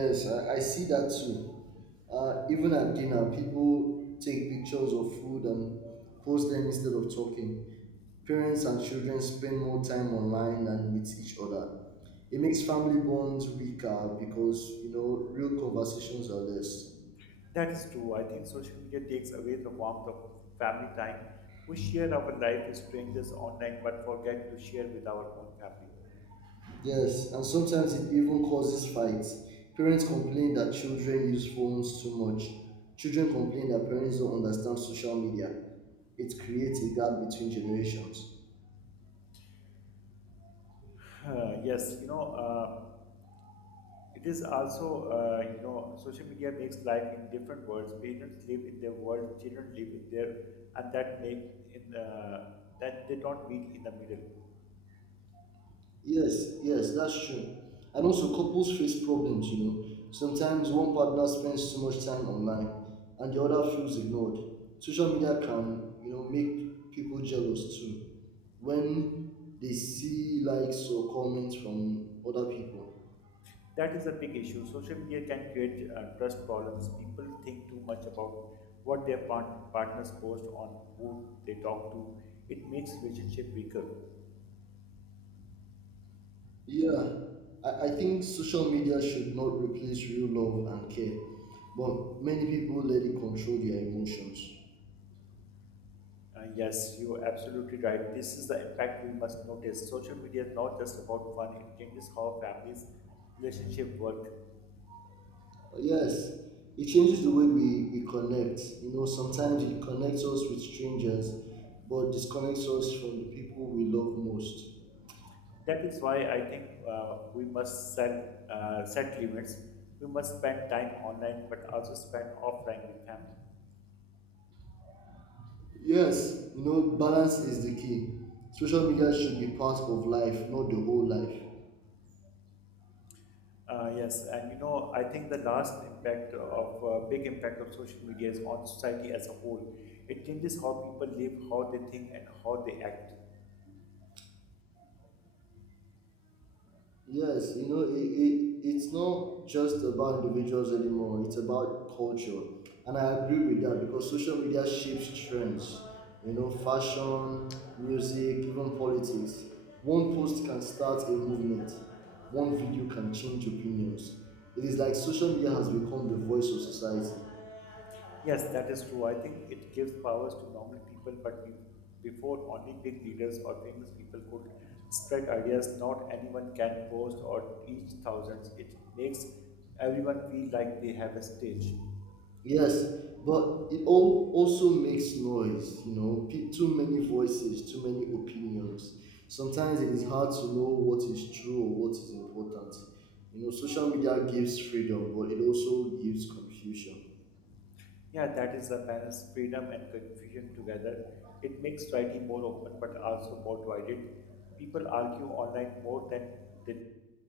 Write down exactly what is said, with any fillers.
Yes, I, I see that too. Uh, even at dinner, people take pictures of food and post them instead of talking. Parents and children spend more time online and with each other. It makes family bonds weaker because you know real conversations are less. That is true. I think social media takes away the warmth of family time. We share our life with strangers online but forget to share with our own family. Yes, and sometimes it even causes fights. Parents complain that children use phones too much. Children complain that parents don't understand social media. It creates a gap between generations. Uh, yes, you know, uh, it is also, uh, you know, social media makes life in different worlds. Parents live in their world, children live in their, and that make in uh, that they don't meet in the middle. Yes, yes, that's true. And also, couples face problems, you know. Sometimes one partner spends too much time online and the other feels ignored. Social media can, you know, make people jealous too when they see likes or comments from other people. That is a big issue. Social media can create uh, trust problems. People think too much about what their part- partners post on who they talk to. It makes relationship weaker. Yeah, I, I think social media should not replace real love and care, but many people let it control their emotions. Uh, yes, you're absolutely right. This is the impact we must notice. Social media is not just about fun, it changes how families' relationship work. Yes, it changes the way we, we connect. You know, sometimes it connects us with strangers, but disconnects us from the people we love most. That is why I think uh, we must set, uh, set limits. We must spend time online but also spend offline with family. Yes, you know, balance is the key. Social media should be part of life, not the whole life. Uh, yes, and you know, I think the last impact of uh, big impact of social media is on society as a whole. It changes how people live, how they think, and how they act. Yes, you know, it, it, it's not just about individuals anymore, it's about culture. And I agree with that because social media shapes trends, you know, fashion, music, even politics. One post can start a movement, one video can change opinions. It is like social media has become the voice of society. Yes, that is true. I think it gives powers to normal people, but be- before only big leaders or famous people could spread ideas, not anyone can post or reach thousands. It makes everyone feel like they have a stage. Yes, but it all also makes noise, you know, pe- too many voices, too many opinions. Sometimes it is hard to know what is true or what is important. You know, social media gives freedom, but it also gives confusion. Yeah, that is the balance, freedom and confusion together. It makes writing more open but also more divided. People argue online more than they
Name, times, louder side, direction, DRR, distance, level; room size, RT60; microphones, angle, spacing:
voice 1, 0.0-1.4 2.1-3.9 4.2-7.5 8.3-11.7 12.3-16.8 26.6-32.5 33.0-35.5 36.2-38.2 43.9-44.0 56.0-57.5 57.9-59.8 60.1-62.8 63.2-64.4 64.8-66.6 66.9-68.0 68.6-69.1 69.6-72.9 77.3-77.4 86.7-87.2 87.6-94.5 104.9-105.1 105.7-106.3 106.8-111.3 111.8-114.6 124.9-125.0 125.4-125.5 125.7-128.1 128.5-131.5 136.4-136.5 138.1-138.2 147.1-152.5 152.9-155.8 156.2-157.4 157.8-159.4 159.8-161.8 162.3-164.1 164.6-167.2 174.9-175.1 182.4-182.9 183.2-192.8 193.3-197.0, right 4 dB, 15° right, 4 dB, 0.5 m, -30 dB
voice 2, 17.5-20.0 20.6-21.2 21.7-25.7 41.0-42.7 44.2-49.2 49.5-50.3 50.7-51.4 51.7-52.4 52.8-54.2 73.8-78.3 78.9-79.5 79.7-81.1 81.5-82.1 82.7-83.8 96.3-101.5 101.8-102.8 103.4-104.2 115.7-118.2 118.5-119.5 120.0-123.2 133.7-137.5 137.8-139.6 140.3-140.7 141.0-141.7 141.9-142.9 168.2-169.4 169.8-170.8 171.1-171.2 171.4-171.5 172.2-173.8 174.1-174.4 175.1-177.4 177.7-178.4 178.9-179.2 179.8-181.8 198.1-200.0 200.3-201.0 201.6-204.0 204.6-206.3 206.7-206.8, left 7 dB, 55° left, 8 dB, 0.7 m, -36 dB
sound 1, 153.2-170.2, left 1 dB, 85° left, 0.9 m, -52 dB
7.5 x 4.2 x 3.0 m, 1.1 s
figure-of-eight pair, 75°, 37 cm